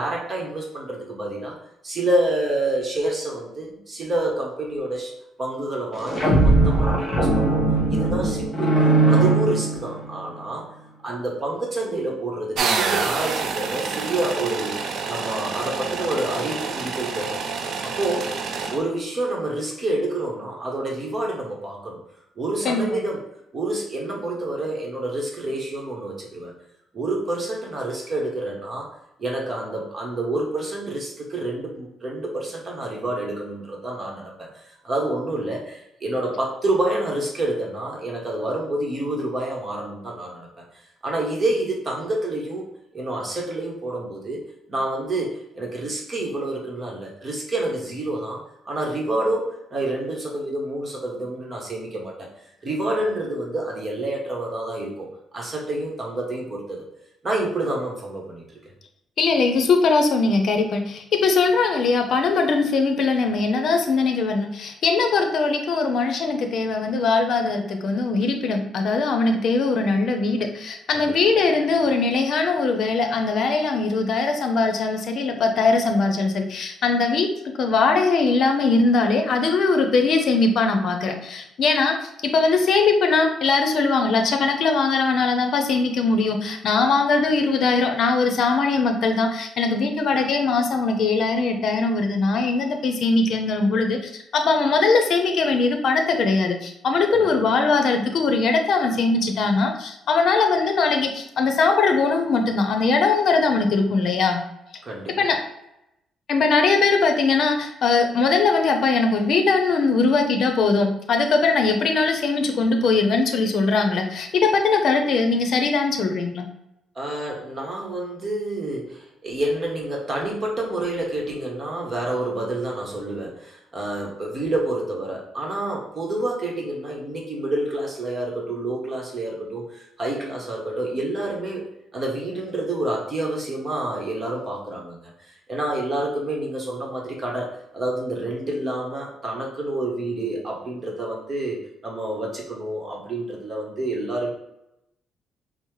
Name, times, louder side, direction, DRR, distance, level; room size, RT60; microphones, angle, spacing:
voice 1, 0.0-1.6 1.8-5.1 5.4-7.6 7.9-8.7 9.1-10.7 11.0-17.4 17.8-18.3 18.7-22.0 22.4-23.2 23.5-26.5 26.9-40.5 41.0-42.6 42.9-44.4 44.7-52.3 52.6-56.8 57.2-58.4 70.9-71.1 97.1-97.3 104.8-105.3 116.9-131.7 131.9-144.3, right 1 dB, 40° right, -1 dB, 1.0 m, -28 dB
sound 1, 5.9-10.2, right 2 dB, 15° left, 1.4 m, -19 dB
sound 2, 12.6-18.8, right 5 dB, 65° right, 0.5 m, -27 dB
voice 2, 22.6-23.0 59.2-77.3 77.6-81.9 82.3-104.4 105.2-105.4 106.3-116.5, left 4 dB, 65° left, 5 dB, 0.6 m, -21 dB
5.3 x 2.0 x 3.1 m, 0.84 s
cardioid pair, 90°, 0 cm